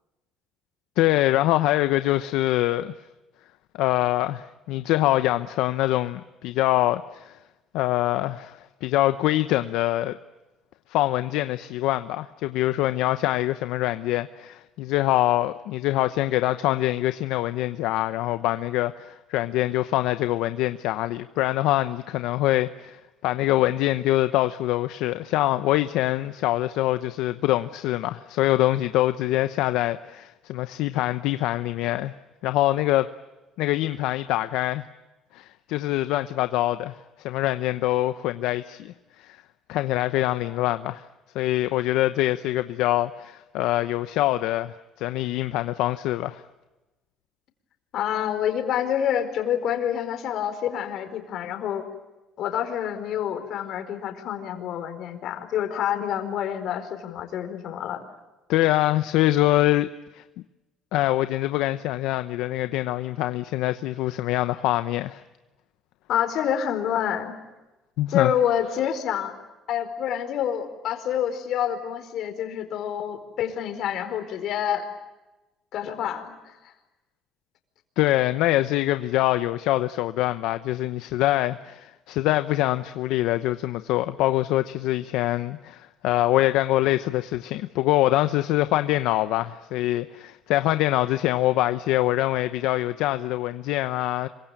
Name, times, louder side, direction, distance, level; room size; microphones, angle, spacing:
voice 1, 1.0-2.9 3.8-7.4 7.7-10.2 10.9-32.1 32.4-33.1 33.6-34.8 35.3-39.4 39.7-41.0 41.3-46.4 58.5-60.2 60.9-65.2 68.0-68.3 78.0-94.3, left 15 dB, 80° left, 0.9 m, -24 dB
voice 2, 47.9-51.8 52.4-58.0 66.1-67.3 68.1-69.3 69.7-74.9 75.7-76.7, left 9 dB, 65° left, 4.5 m, -27 dB
26.5 x 24.0 x 8.9 m
cardioid pair, 115°, 0 cm